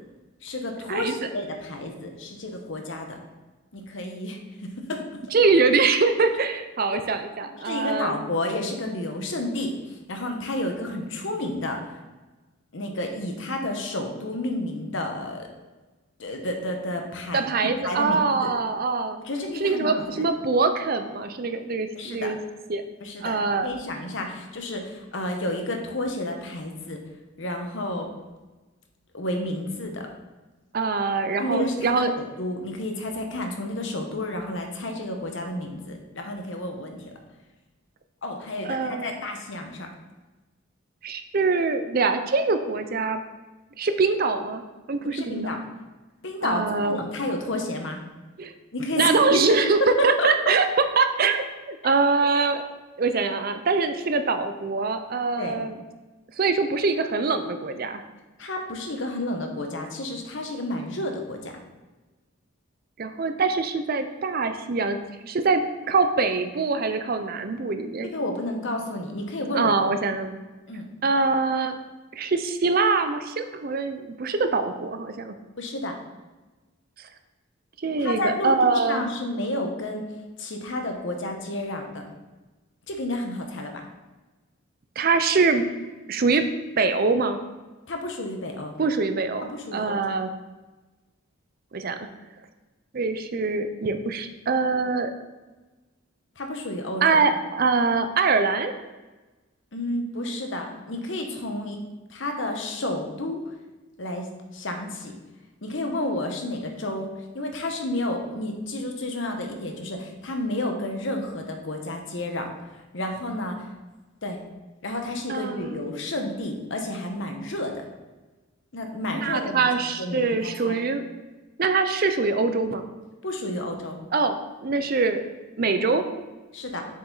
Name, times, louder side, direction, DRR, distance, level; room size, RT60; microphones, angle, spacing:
voice 1, 0.4-3.2 3.7-5.0 6.9-7.0 7.4-11.8 12.7-15.5 16.2-18.5 19.2-20.2 21.9-22.3 23.0-27.0 27.4-28.1 29.1-30.1 31.4-37.1 38.2-39.9 45.0-45.6 46.2-48.0 48.7-49.4 49.8-50.3 55.4-55.6 58.4-61.5 68.1-69.7 70.7-70.9 75.6-76.0 78.0-80.1 80.4-82.0 82.9-83.8 87.9-88.7 89.5-90.2 96.4-97.2 99.7-101.8 102.1-103.4 104.0-105.1 105.6-112.5 112.9-113.6 114.2-114.4 114.8-117.8 118.7-119.7 120.0-120.8 123.2-124.0 126.5-126.9, left 1 dB, 60° left, 3 dB, 1.0 m, -31 dB
voice 2, 5.3-8.3 17.3-19.2 19.6-22.4 22.7-22.8 23.2-23.7 30.7-32.1 38.6-39.1 41.0-43.2 43.8-44.6 44.9-45.5 46.4-47.0 48.4-48.5 49.0-49.8 50.0-50.7 51.0-52.6 53.0-55.8 56.4-58.0 63.0-65.0 65.3-65.6 65.9-68.1 69.5-70.3 71.0-71.8 72.1-75.3 77.8-79.2 85.0-85.6 86.1-86.4 86.8-87.4 88.8-90.3 91.7-92.0 92.9-95.1 97.0-98.7 115.3-115.9 119.2-121.1 121.6-122.9 124.1-125.2 125.6-126.0, right 4 dB, 45° right, 8 dB, 0.5 m, -23 dB
7.0 x 5.0 x 3.9 m, 1.2 s
head